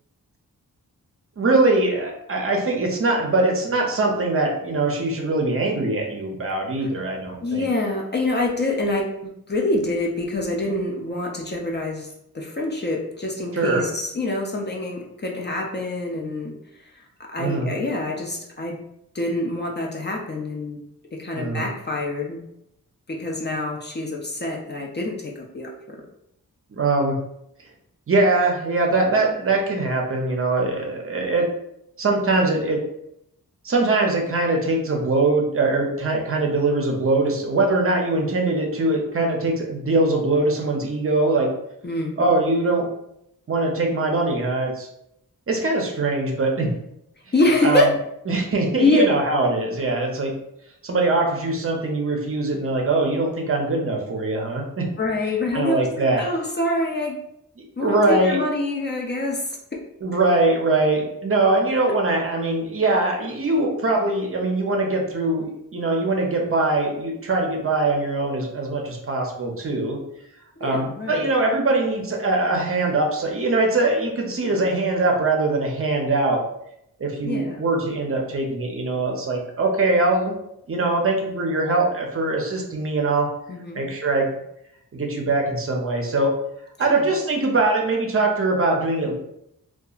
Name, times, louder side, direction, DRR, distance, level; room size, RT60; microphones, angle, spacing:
voice 1, 1.4-7.6 13.5-13.8 17.4-17.7 21.3-21.7 26.7-27.2 28.1-31.5 32.0-32.8 33.6-41.5 42.2-42.9 43.5-44.9 45.5-46.7 47.6-47.8 48.3-50.3 50.8-54.9 55.5-56.2 57.8-58.4 60.0-70.0 70.6-76.4 77.0-80.4 80.7-83.3 83.7-84.3 84.9-86.3 86.8-89.1, right 2 dB, 40° right, 1 dB, 0.5 m, -22 dB
voice 2, 7.4-12.1 12.3-18.8 19.1-20.8 21.1-22.4 23.1-26.0 41.8-42.4 47.3-47.9 48.8-49.0 55.0-55.9 56.2-57.2 57.8-59.6 70.6-71.3 74.5-74.7 77.2-77.7 83.5-83.8 86.9-87.0, left 2 dB, 30° left, -1 dB, 0.4 m, -26 dB
2.7 x 2.3 x 2.3 m, 0.78 s
wide cardioid pair, 85°, 35 cm